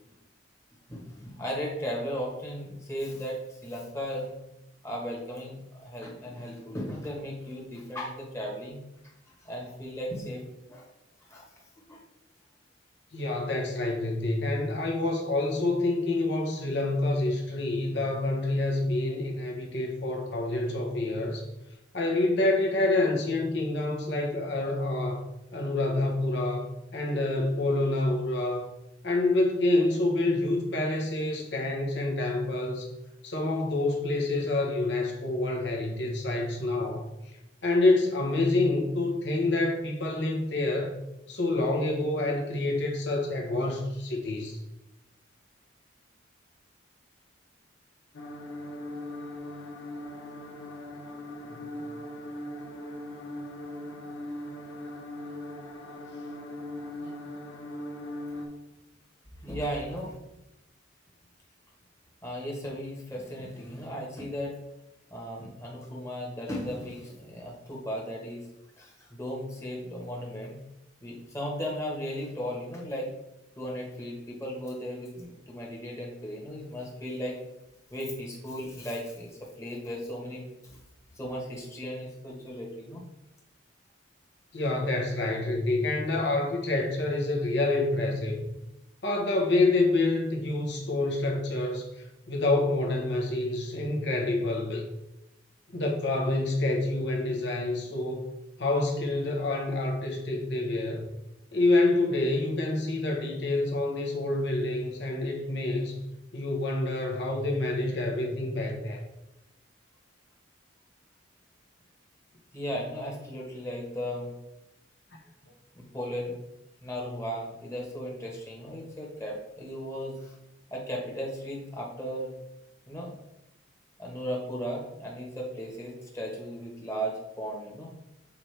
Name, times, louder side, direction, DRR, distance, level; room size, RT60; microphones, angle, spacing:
voice 1, 0.9-4.4 4.8-8.8 9.4-10.4 10.7-10.9 11.3-11.4 11.9-12.0 59.4-60.2 62.2-64.5 65.1-68.5 68.8-70.6 71.0-73.1 73.6-77.4 77.9-80.8 81.1-83.0 112.5-114.3 115.7-116.3 116.8-120.4 120.7-122.3 122.9-123.1 124.0-127.9, equal, 15° left, -2 dB, 1.4 m, -36 dB
voice 2, 13.1-21.4 21.9-26.7 26.9-28.7 29.0-32.9 33.2-37.1 37.6-41.0 41.3-44.6 51.5-51.8 57.0-57.1 84.5-88.4 89.0-94.8 95.7-98.2 98.6-101.0 101.5-105.9 106.3-109.0, left 2 dB, 60° left, 0 dB, 1.2 m, -27 dB
sound 1, 48.1-58.5, left 1 dB, 85° left, 1.2 m, -40 dB
7.2 x 4.3 x 3.4 m, 0.90 s
head